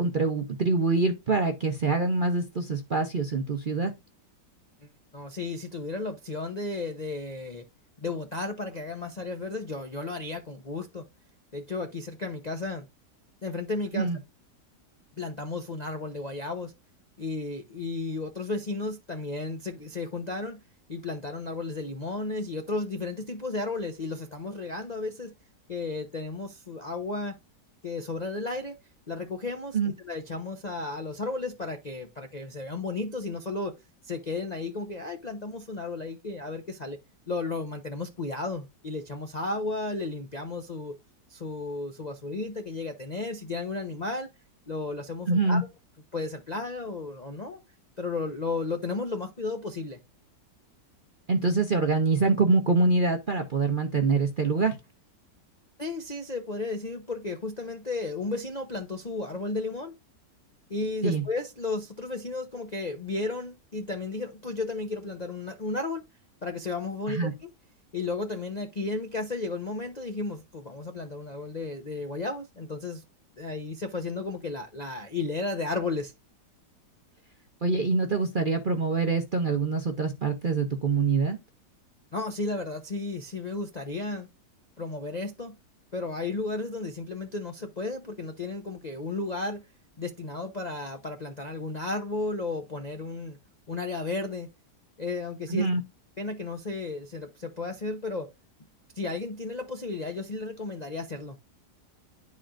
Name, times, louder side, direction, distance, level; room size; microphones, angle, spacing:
voice 1, 0.0-3.9 13.9-14.2 29.7-29.9 45.3-45.6 51.3-54.8 61.0-61.2 67.1-67.3 77.6-81.4 95.5-95.8, right 3 dB, 45° right, 0.7 m, -25 dB
voice 2, 4.8-7.6 8.0-11.1 11.5-12.8 13.4-14.1 15.2-16.7 17.2-20.6 20.9-25.3 25.7-27.4 27.8-28.8 29.1-33.8 34.0-37.0 37.3-40.9 41.3-44.3 44.7-45.7 46.1-47.6 48.0-50.0 55.8-59.9 60.7-66.0 66.4-67.5 67.9-73.0 73.4-76.1 82.1-84.3 84.8-85.6 85.9-89.7 90.0-93.4 93.7-94.5 95.0-95.7 96.2-98.3 98.9-101.4, left 3 dB, 40° left, 0.6 m, -33 dB
11.5 x 4.2 x 2.5 m
omnidirectional pair, 1.8 m